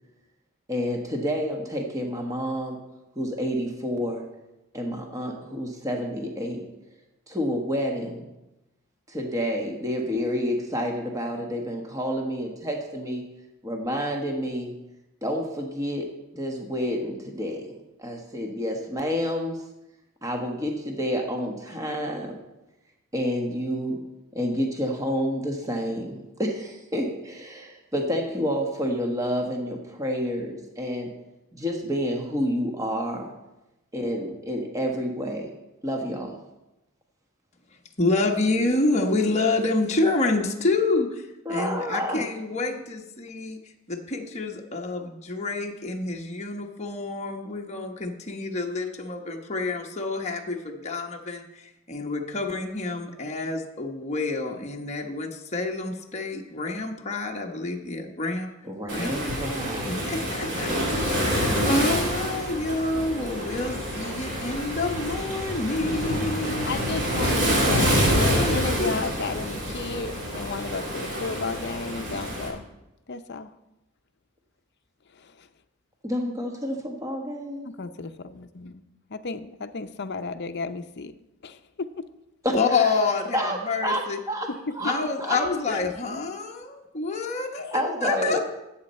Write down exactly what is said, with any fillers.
And today I'm taking my mom, who's eighty-four, and my aunt, who's seventy-eight, to a wedding today. They're very excited about it. They've been calling me and texting me, reminding me, don't forget this wedding today. I said, yes, ma'ams, I will get you there on time, and you and get you home the same. But thank you all for your love and your prayers and just being who you are in in every way. Love y'all. Love you, and we love them children too. And I can't wait to see the pictures of Drake in his uniform. We're going to continue to lift him up in prayer. I'm so happy for Donovan, and we're covering him as well in that Winston-Salem State Ram Pride, I believe. Yeah, Ram. Ram Pride. We'll see you in the morning. I just want to say, y'all got any kids that want to go to the football game, don't go. That's all. Don't go to the football game? I'm going to the football game. I think I think somebody out there got me sick. Lord have mercy. I was I was like, huh? What? I was like,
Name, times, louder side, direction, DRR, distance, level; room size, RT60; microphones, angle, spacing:
voice 1, 0.7-2.8 3.2-4.2 4.7-6.6 7.3-8.3 9.1-13.2 13.6-14.7 15.2-16.1 16.3-17.7 18.0-19.6 20.2-22.4 23.1-24.0 24.3-31.1 31.5-33.3 33.9-35.5 35.8-36.4 41.4-42.2 58.6-60.0 76.0-77.7 82.4-83.0 83.3-84.5 84.7-85.4 87.7-88.4, equal, 15° right, 1 dB, 1.2 m, -29 dB
voice 2, 38.0-41.2 41.5-43.6 43.9-58.5 58.9-59.1 59.9-66.7 68.3-69.0 82.5-84.2 84.8-88.4, left 3 dB, 30° left, 1 dB, 1.0 m, -28 dB
Waves surf, 58.9-72.5, equal, 55° right, 3.2 m, -27 dB
voice 3, 66.7-72.6 73.1-73.5 77.8-78.1 78.6-78.7 79.1-81.1 81.4-81.9 85.7-85.9, left 4 dB, 50° left, 8 dB, 0.6 m, -33 dB
13.5 x 8.2 x 4.3 m, 0.95 s
head